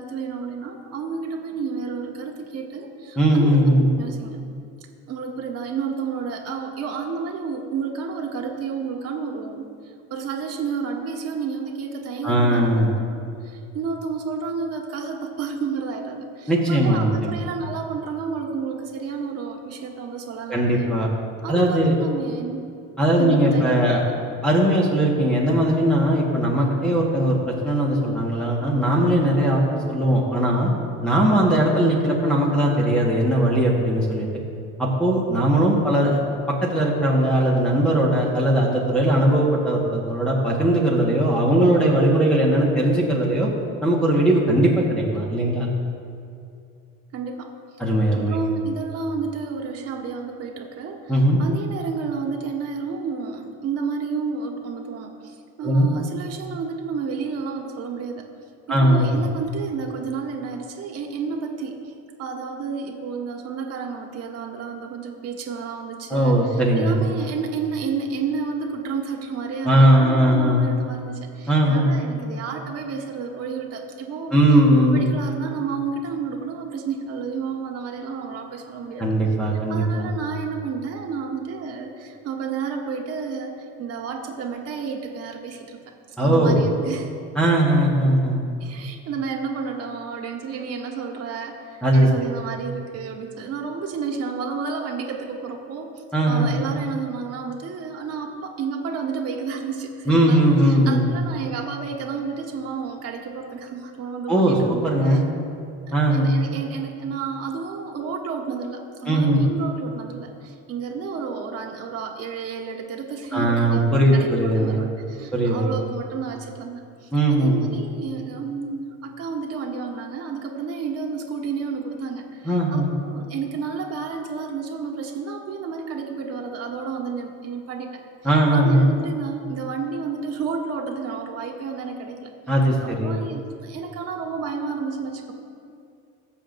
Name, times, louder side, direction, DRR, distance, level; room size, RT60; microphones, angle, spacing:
voice 1, 0.0-4.4 5.1-20.9 21.4-22.7 23.2-24.2 47.1-47.5 48.3-51.1 51.4-58.3 58.7-61.9 62.2-74.3 74.9-79.1 79.7-85.8 86.2-87.1 88.0-88.2 88.6-95.9 96.3-104.8 105.1-105.2 106.1-127.9 128.5-132.3 132.8-135.3, right 5 dB, 55° right, 1 dB, 1.6 m, -31 dB
voice 2, 3.2-3.9 12.2-12.9 16.5-17.4 20.5-21.1 21.5-21.9 23.0-24.0 24.4-29.6 29.9-30.7 31.0-34.3 34.8-36.2 36.5-43.5 43.8-45.7 47.8-48.4 51.1-51.4 55.6-55.9 58.7-59.1 66.1-67.0 69.6-70.6 71.5-71.9 74.3-75.1 79.0-80.1 86.2-86.6 87.3-88.4 91.8-92.1 96.1-96.7 100.1-101.0 104.3-105.2 105.9-106.3 109.1-109.4 113.3-114.8 115.3-115.7 117.1-117.7 122.4-122.9 128.2-128.9 132.5-133.2, right 1 dB, 5° left, -6 dB, 1.5 m, -19 dB
20.5 x 7.2 x 2.6 m, 2.4 s
cardioid pair, 120°, 30 cm